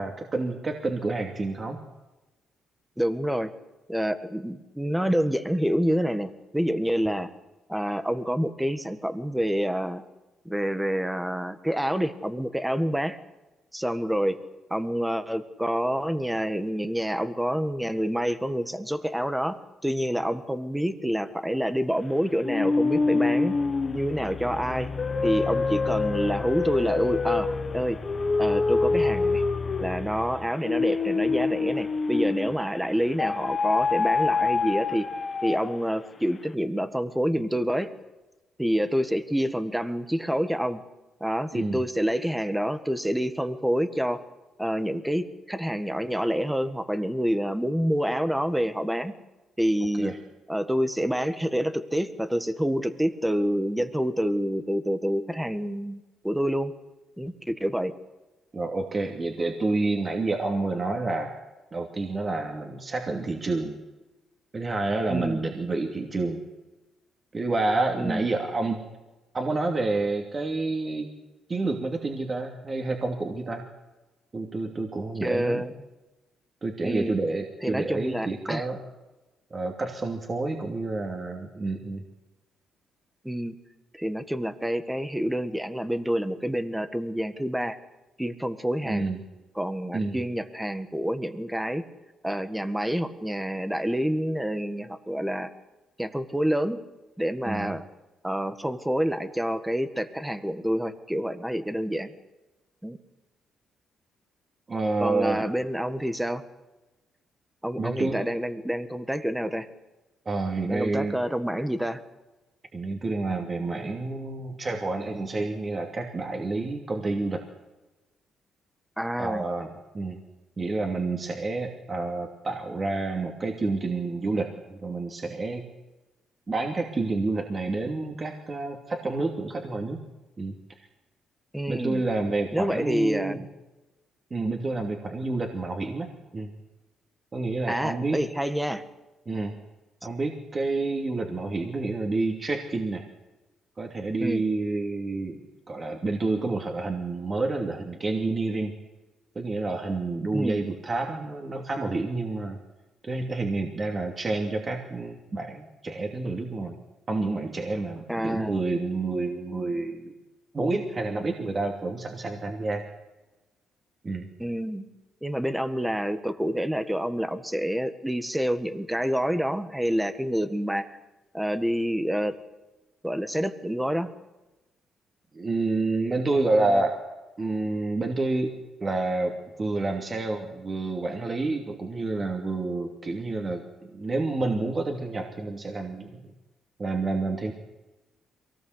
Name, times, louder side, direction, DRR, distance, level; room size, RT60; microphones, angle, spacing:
voice 1, 0.0-1.8 41.5-41.8 50.0-50.2 58.5-61.4 61.7-63.7 64.5-66.4 67.3-68.8 69.3-71.1 71.5-73.6 74.3-75.6 76.6-78.8 79.5-82.0 88.8-89.2 89.9-90.2 97.4-97.7 104.7-105.5 107.8-108.2 110.2-111.1 112.7-117.4 119.2-120.2 120.6-125.7 126.5-130.0 130.4-130.6 131.7-133.4 134.3-136.1 136.3-136.5 137.3-138.2 139.3-139.5 140.0-143.0 143.8-145.4 145.7-148.7 149.3-152.6 153.0-156.8 157.1-160.1 160.5-162.9 164.0-164.3 175.3-177.0 177.4-178.5 178.8-186.3 186.8-187.5, right 3 dB, 30° right, 3 dB, 2.7 m, -29 dB
voice 2, 3.0-3.5 3.9-7.3 7.7-10.0 10.4-13.2 13.7-14.4 14.7-19.6 19.8-23.5 23.9-24.9 25.2-28.0 28.4-29.4 29.8-35.1 35.4-37.9 38.6-40.8 41.2-44.2 44.6-49.1 49.6-50.1 50.5-56.7 57.2-57.9 65.1-65.4 68.0-68.2 75.2-75.7 76.8-77.1 77.6-78.7 83.2-83.6 83.9-87.8 88.2-89.1 89.5-91.8 92.2-95.5 96.0-96.8 97.2-97.8 98.2-102.1 102.8-103.0 105.0-106.4 107.6-109.7 110.7-112.0 119.0-119.5 131.5-132.0 132.5-133.3 137.7-138.8 144.2-144.4 150.3-150.6 158.1-158.6 164.4-164.9 165.2-170.9 171.3-172.4 173.0-174.1, equal, 5° right, 11 dB, 1.7 m, -27 dB
sound 1, 22.4-32.6 33.2-35.9, left 4 dB, 35° left, 1.3 m, -26 dB
23.0 x 18.5 x 8.1 m, 1.1 s
cardioid pair, 90°, 0 cm